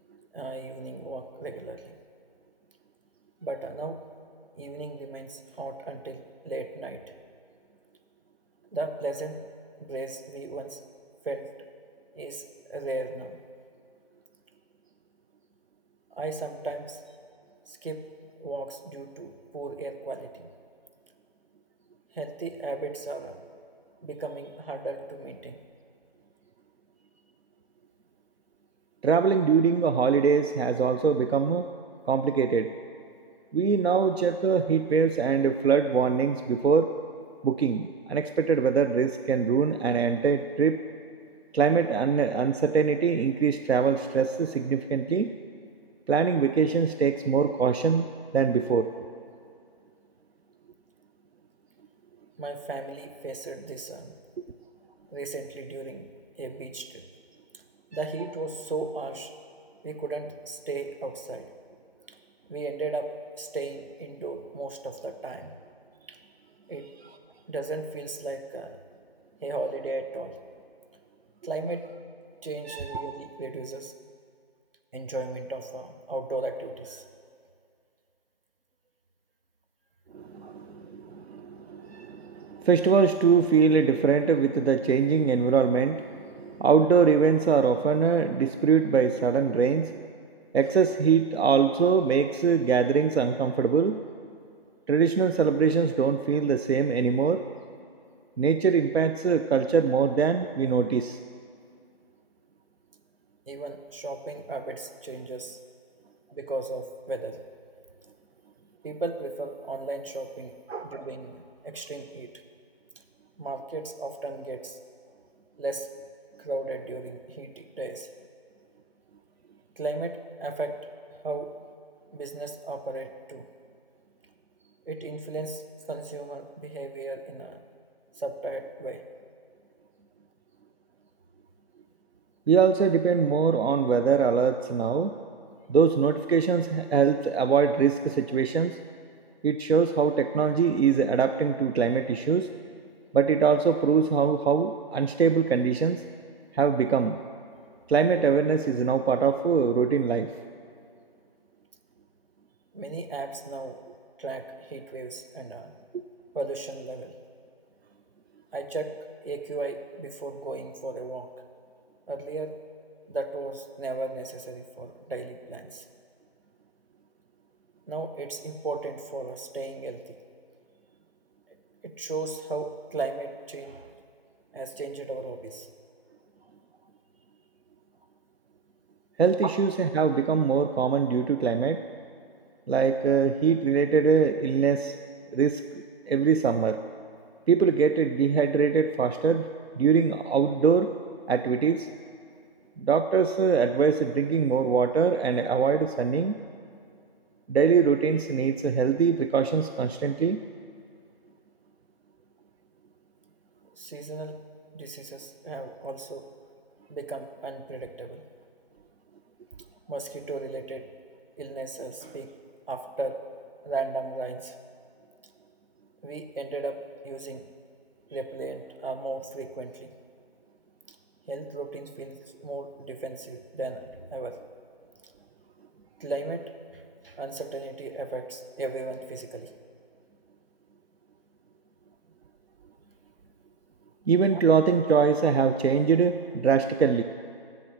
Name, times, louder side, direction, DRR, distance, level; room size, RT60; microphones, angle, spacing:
voice 1, 0.3-2.0 3.4-4.1 4.6-7.0 8.7-9.5 9.8-10.8 11.3-11.5 12.1-13.4 16.1-17.0 17.7-20.5 22.1-23.4 24.0-25.6 33.9-34.0 52.4-54.2 55.1-56.1 56.4-57.0 57.9-59.3 59.8-61.5 62.5-65.6 66.1-66.2 66.7-67.2 67.5-68.8 69.4-70.4 71.4-71.9 72.4-73.9 74.9-77.0 80.4-80.5 103.5-105.6 106.3-107.4 108.8-110.5 110.8-112.3 113.4-114.8 115.6-115.9 116.4-118.1 119.8-120.8 121.2-121.5 122.1-123.5 124.9-127.6 128.2-129.0 152.7-153.8 154.2-155.7 156.3-157.2 158.5-161.3 162.1-162.7 163.1-165.8 167.9-170.2 171.8-173.9 174.5-175.7 179.4-179.5 203.7-204.4 204.7-206.3 206.9-208.3 209.9-210.9 211.4-212.4 212.7-213.2 213.6-214.6 216.0-217.5 218.1-219.9 220.9-221.0 221.3-224.4 226.0-229.5 234.3-234.4, right 3 dB, 60° right, 8 dB, 0.8 m, -35 dB
voice 2, 29.0-31.7 32.1-32.7 33.5-36.9 37.4-40.8 41.5-45.3 46.1-48.1 48.3-48.9 72.7-72.8 80.1-90.0 90.5-94.0 94.9-97.4 98.4-101.2 110.7-110.9 132.5-135.1 135.7-138.8 139.4-142.5 143.1-146.0 146.5-147.2 147.9-150.3 179.2-181.8 182.7-185.0 185.3-185.6 186.1-186.8 187.5-189.5 189.8-190.9 191.3-191.9 192.8-196.4 197.5-200.4 234.1-237.0, right 6 dB, 85° right, 9 dB, 0.5 m, -23 dB
7.8 x 7.3 x 7.2 m, 2.3 s
figure-of-eight pair, 175°, 31 cm